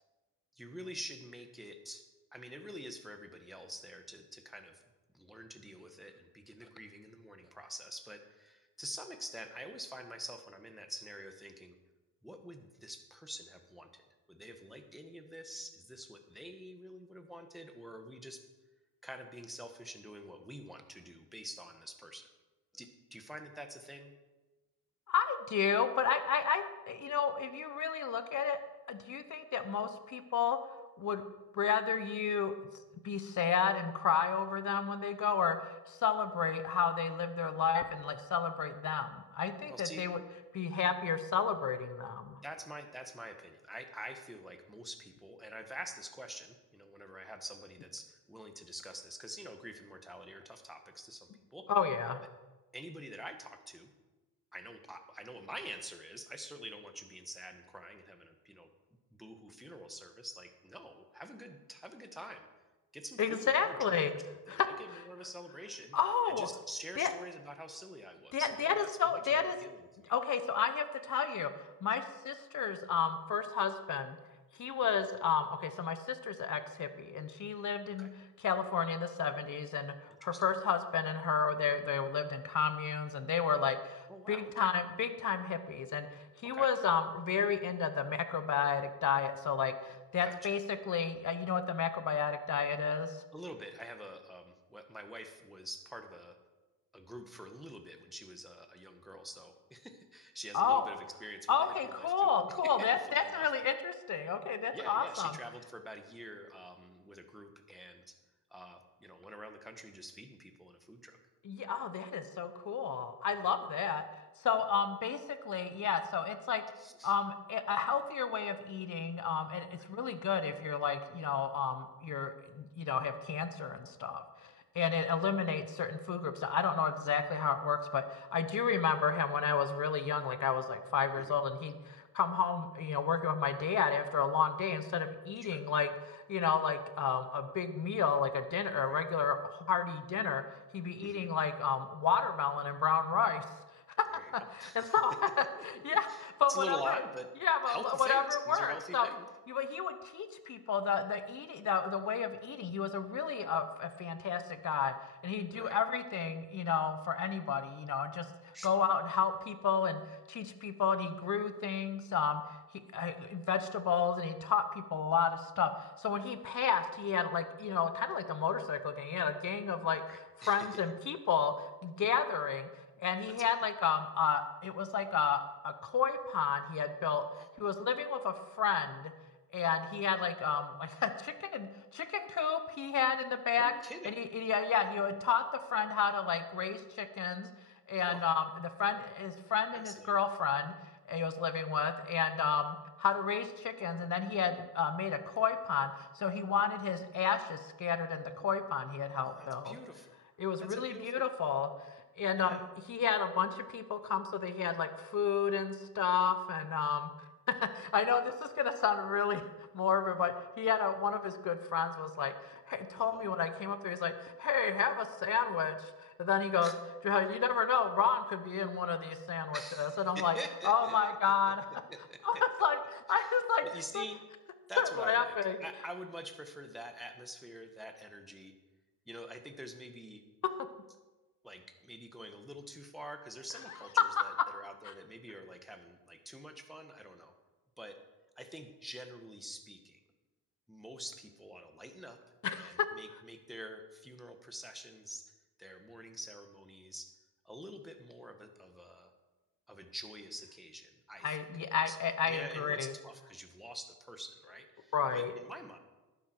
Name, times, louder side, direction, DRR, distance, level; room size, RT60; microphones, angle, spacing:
voice 1, 0.6-2.0 2.3-4.8 5.1-11.8 12.2-18.4 19.0-22.3 22.7-24.1 39.7-40.0 42.4-51.7 52.1-52.3 52.7-53.9 54.5-58.7 59.1-62.5 62.9-66.0 66.3-70.1 78.0-78.1 80.2-80.4 84.1-84.7 86.5-86.7 90.2-90.5 93.3-96.4 96.9-102.3 102.8-103.5 104.7-108.2 108.5-111.2 113.4-113.5 116.8-117.1 119.7-119.9 124.8-124.9 131.2-131.3 135.4-135.6 138.8-139.0 141.0-141.3 144.1-144.9 145.5-147.3 147.7-149.3 155.5-155.8 158.5-158.8 170.1-170.8 173.3-173.4 177.4-177.7 183.6-184.2 188.0-188.2 189.7-190.2 199.2-200.1 200.7-201.1 202.3-202.7 213.0-213.3 216.6-216.7 219.5-221.1 221.9-222.2 223.2-223.3 223.6-224.2 224.7-225.3 225.6-228.5 229.1-230.2 231.4-237.3 237.8-238.0 238.4-240.0 240.7-242.2 242.5-245.2 245.6-247.1 247.4-249.1 249.7-251.4 251.8-252.0 252.2-255.8, equal, ahead, 5 dB, 1.6 m, -47 dB
voice 2, 25.1-28.6 28.9-30.6 31.0-31.2 31.5-32.6 33.0-40.2 40.5-42.4 51.7-52.2 63.2-64.1 64.5-64.7 64.9-65.0 65.9-66.5 67.0-67.1 68.3-69.6 70.1-71.5 71.8-74.2 74.6-78.1 78.4-93.2 100.5-100.9 101.5-105.4 111.4-116.6 117.0-143.6 144.0-144.1 144.3-147.0 147.4-149.1 149.5-158.3 158.6-160.0 160.3-162.4 162.9-172.7 173.0-177.2 177.6-179.1 179.5-181.7 181.9-183.7 184.0-185.4 185.7-187.5 187.9-190.7 191.1-199.8 200.4-202.6 202.9-207.1 207.5-209.4 209.7-216.7 217.0-220.4 220.6-221.7 222.2-224.0 224.8-225.6 234.2-234.3 242.4-242.9 251.2-252.9 254.9-255.3, left 8 dB, 50° left, 12 dB, 1.0 m, -32 dB
11.5 x 10.0 x 4.7 m, 1.1 s
cardioid pair, 85°, 39 cm